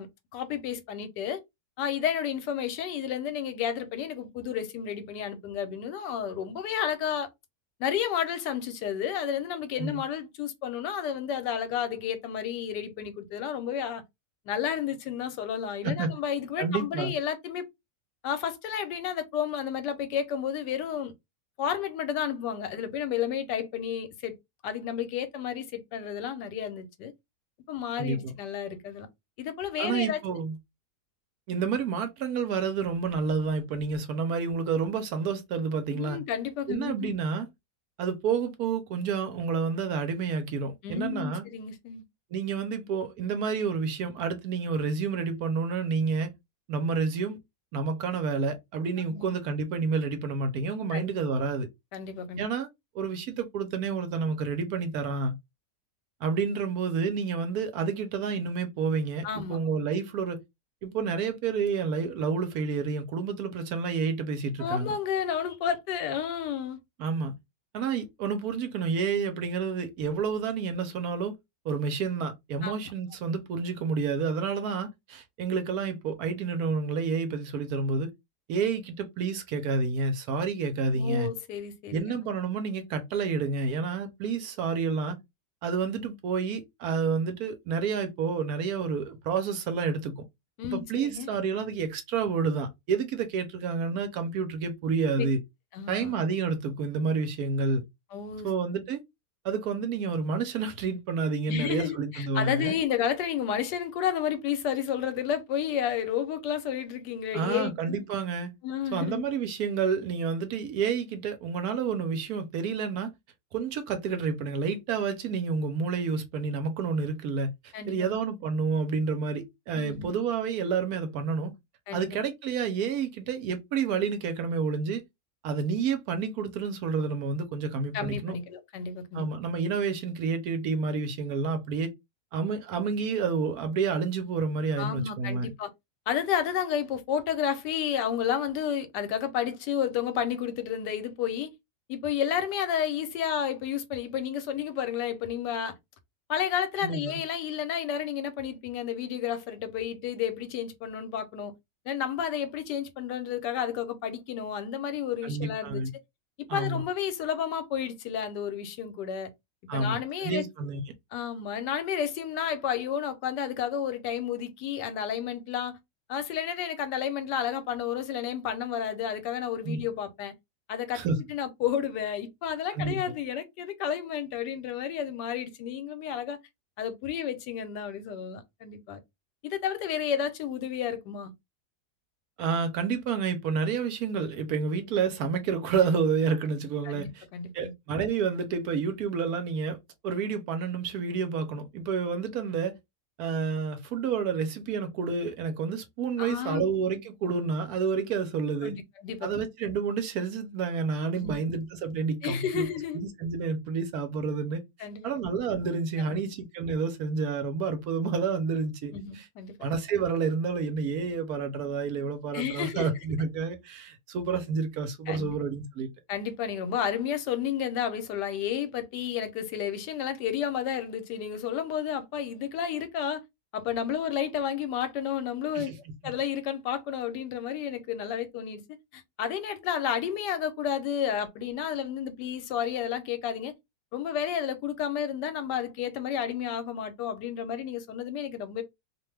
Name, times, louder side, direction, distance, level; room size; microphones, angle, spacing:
voice 1, 0.0-1.4 1.8-7.3 7.8-14.0 14.5-17.7 18.2-21.1 21.6-24.4 24.6-27.1 27.7-29.1 29.4-30.2 35.9-37.2 40.8-42.0 49.1-49.3 50.9-51.1 51.9-52.4 59.2-59.6 64.6-66.8 72.6-72.7 80.9-82.0 90.6-91.3 95.7-96.2 98.1-98.5 101.5-108.0 108.6-109.3 117.7-118.2 119.7-120.1 121.9-122.2 127.9-129.3 134.8-135.7 136.1-141.5 141.9-145.7 146.3-151.5 151.9-155.8 156.4-159.3 159.7-160.4 161.1-165.8 166.1-170.3 170.7-176.4 176.8-179.0 179.4-181.3 186.8-187.7 196.2-196.7 198.6-199.3 201.1-201.5 202.2-203.0 204.8-205.3 206.1-206.3 208.9-209.6 212.3-212.9 215.1-215.4 216.1-223.2 223.5-225.7 226.0-228.6 228.9-233.5 233.9-238.6, left 9 dB, 85° left, 1.3 m, -31 dB
voice 2, 15.8-16.2 16.6-17.1 28.0-28.3 29.8-30.6 31.5-36.2 36.7-37.5 38.0-41.4 42.3-46.3 46.7-47.4 47.7-51.7 52.4-52.7 52.9-55.3 56.2-60.4 60.8-64.9 67.0-67.3 67.7-71.3 71.6-78.1 78.5-81.3 81.9-85.2 85.6-90.1 90.6-95.4 95.9-97.8 98.4-99.0 99.4-102.8 107.3-108.5 108.9-113.1 113.5-117.5 117.9-121.5 121.9-125.0 125.4-128.4 129.1-131.9 132.3-135.5 146.8-147.2 155.2-155.9 156.5-156.8 159.7-160.8 169.6-169.8 170.9-171.2 172.7-173.0 182.4-187.2 187.5-189.8 190.0-192.7 193.2-198.7 199.2-202.7 202.9-204.6 205.0-209.2 209.6-215.9 225.5-225.7, right 5 dB, 75° right, 1.0 m, -29 dB
2.8 x 2.2 x 3.1 m
omnidirectional pair, 1.8 m